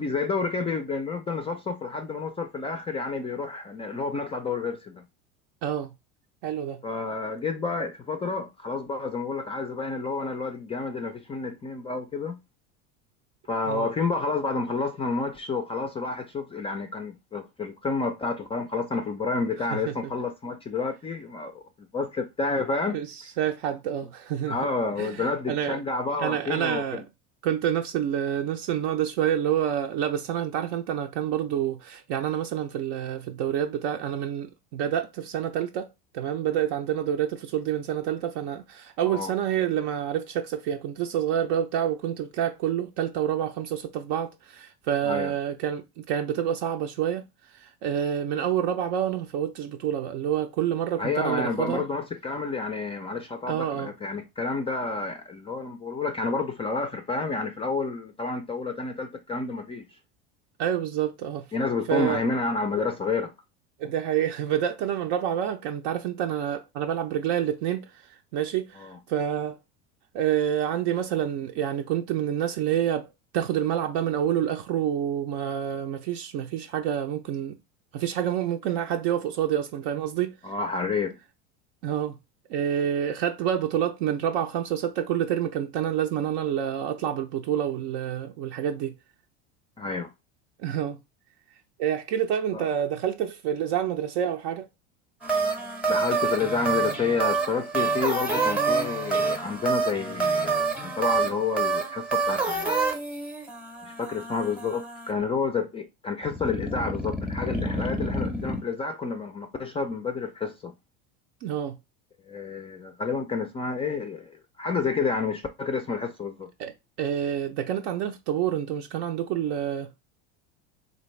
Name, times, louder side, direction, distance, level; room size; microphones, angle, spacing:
voice 1, 0.0-5.0 6.8-12.4 13.5-21.6 21.9-23.0 24.5-27.0 39.0-39.3 45.0-45.3 51.0-59.9 61.5-63.3 68.8-69.0 80.4-81.2 89.8-90.1 92.5-92.6 95.9-103.0 103.8-110.7 112.3-116.5, left 4 dB, 15° left, 0.3 m, -30 dB
voice 2, 5.6-5.9 6.4-6.8 13.7-13.9 19.7-20.0 22.9-24.6 25.0-25.8 26.2-27.0 27.4-35.9 36.1-51.9 53.5-53.9 60.6-61.5 61.9-62.2 63.8-69.6 70.1-77.6 77.9-80.4 81.8-82.2 82.5-89.0 90.6-91.0 91.8-94.7 111.4-111.8 116.6-116.7 117.0-119.9, right 10 dB, 60° right, 0.6 m, -28 dB
sound 1, 95.2-105.1 106.3-108.6, right 4 dB, 5° right, 0.7 m, -27 dB
3.3 x 2.6 x 3.1 m
supercardioid pair, 100°, 37 cm